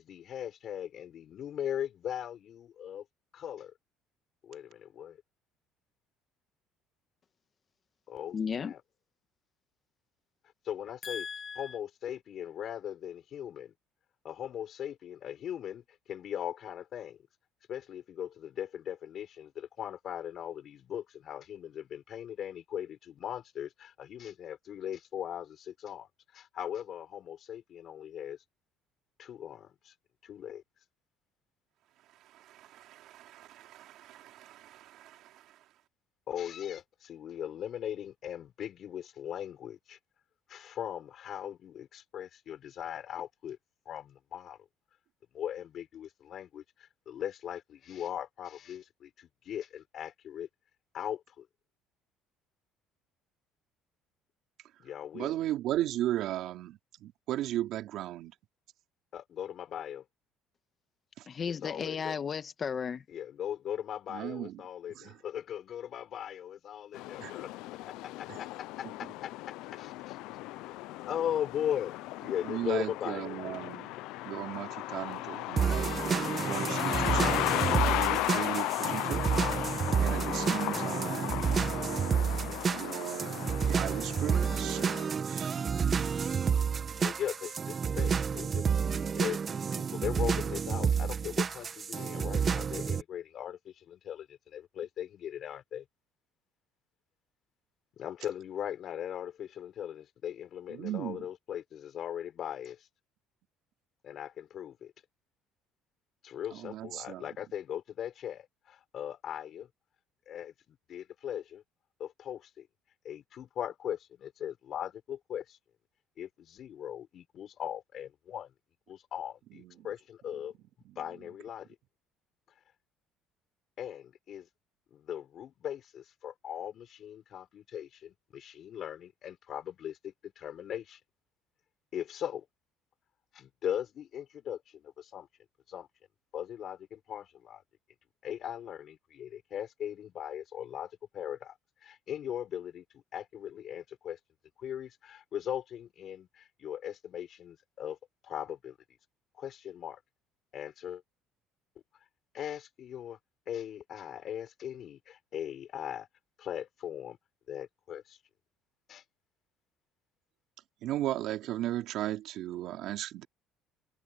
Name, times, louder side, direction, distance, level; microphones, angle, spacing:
voice 1, 0.0-3.0 3.3-3.7 4.4-5.2 8.1-8.8 10.6-11.3 11.5-13.7 14.2-17.2 17.7-28.4 29.2-29.9 30.2-30.6 36.3-40.0 40.5-43.6 43.9-44.6 45.3-50.5 50.9-51.5 54.8-55.3 59.1-60.0 61.6-62.2 63.1-67.5 67.9-70.2 70.5-71.9 72.2-73.6 86.2-86.4 87.0-95.8 98.0-102.9 104.0-104.9 106.2-109.7 110.3-111.6 112.0-112.7 113.0-115.6 116.2-118.5 118.9-120.5 121.0-121.8 123.8-124.5 124.9-131.0 131.9-132.4 133.3-135.3 135.7-135.9 136.3-137.6 138.2-144.2 144.6-148.0 148.2-148.8 149.3-150.0 150.5-151.0 152.3-153.2 153.5-156.1 156.4-157.2 157.5-158.2 158.9-159.0, left 10 dB, 50° left, 5.7 m, -39 dB
voice 2, 8.3-8.7 11.0-11.7 61.3-63.0, left 6 dB, 35° left, 2.0 m, -35 dB
voice 3, 32.3-35.5 55.1-58.3 61.2-61.3 61.8-61.9 64.1-64.6 65.0-65.2 67.2-67.3 68.3-68.4 72.4-73.9 74.3-79.3 79.6-83.4 83.7-85.0 85.2-85.7 100.7-101.3 106.5-107.2 160.8-163.3, right 13 dB, 65° right, 3.7 m, -37 dB
sound 1, 66.9-85.1, left 18 dB, 80° left, 0.6 m, -35 dB
sound 2, 75.6-93.0, right 6 dB, 35° right, 1.8 m, -30 dB
cardioid pair, 110°, 0 cm